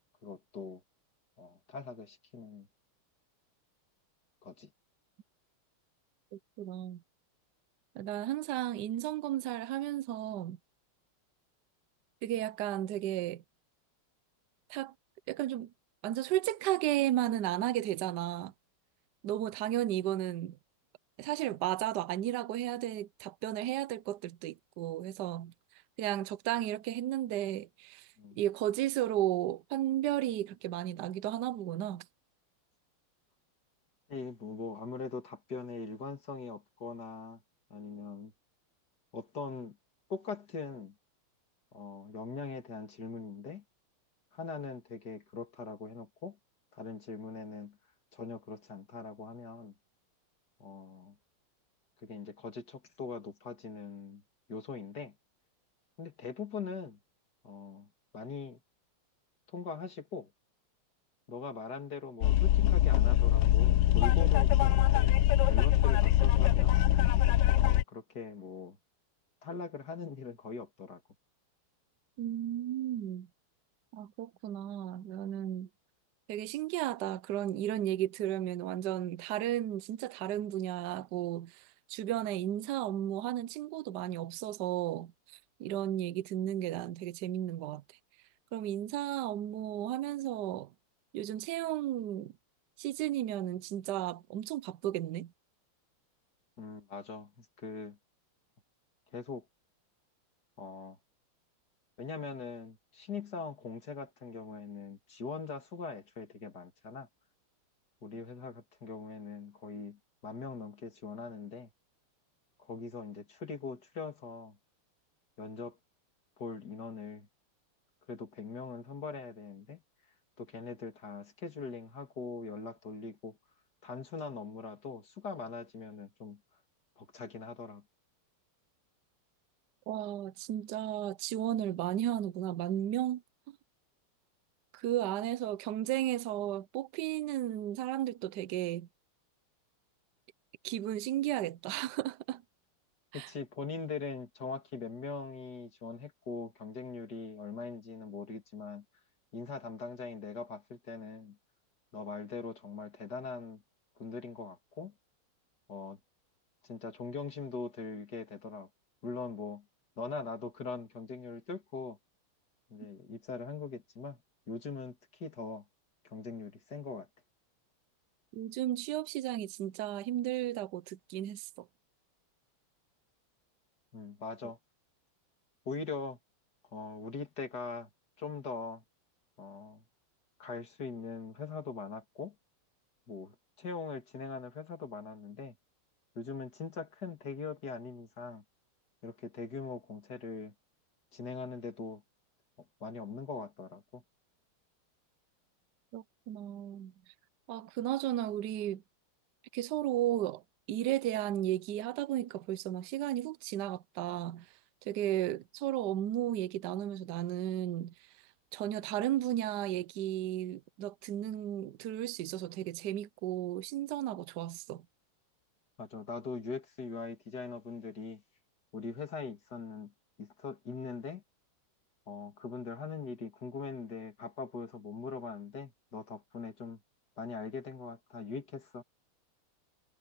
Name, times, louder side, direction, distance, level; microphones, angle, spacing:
voice 1, 0.2-0.8 1.4-2.7 4.4-4.7 28.2-28.4 34.1-37.4 37.7-38.3 39.1-39.8 40.1-40.9 41.7-43.6 44.3-46.4 46.7-47.8 48.1-49.7 50.6-51.2 52.0-54.2 54.5-55.1 56.0-57.0 57.4-57.9 58.1-58.6 59.5-60.3 61.3-65.1 65.4-66.9 67.6-68.8 69.4-71.0 96.6-98.0 99.1-99.4 100.6-101.0 102.0-107.1 108.0-111.7 112.6-114.6 115.4-115.8 116.4-117.3 118.1-119.8 120.4-123.4 123.8-126.4 127.0-127.8 143.1-148.8 149.3-151.4 151.9-153.6 154.0-154.9 155.7-156.0 156.6-158.7 159.0-159.6 160.0-162.0 162.7-164.2 164.5-165.6 166.0-167.1 173.9-174.6 175.7-176.2 176.7-177.9 178.2-178.8 179.4-179.8 180.4-182.3 183.1-185.5 186.2-188.4 189.0-190.5 191.1-192.0 192.8-194.0 215.8-218.2 218.7-219.9 220.2-221.2 222.1-226.8 227.2-228.8, left 4 dB, 45° left, 2.9 m, -41 dB
voice 2, 6.3-7.0 7.9-10.6 12.2-13.4 14.7-14.9 15.3-15.7 16.0-18.5 19.2-20.6 21.2-25.5 26.0-28.1 28.4-32.0 72.2-73.3 73.9-75.7 76.3-87.8 88.5-90.7 91.1-92.3 92.8-95.3 129.9-133.2 134.7-138.9 140.6-142.4 143.1-143.3 168.3-171.7 195.9-196.9 197.5-198.8 199.5-200.4 200.7-204.5 204.8-207.9 208.5-214.8, right 13 dB, 70° right, 1.1 m, -34 dB
sound 1, 62.2-67.8, left 14 dB, 75° left, 1.1 m, -23 dB
omnidirectional pair, 2.4 m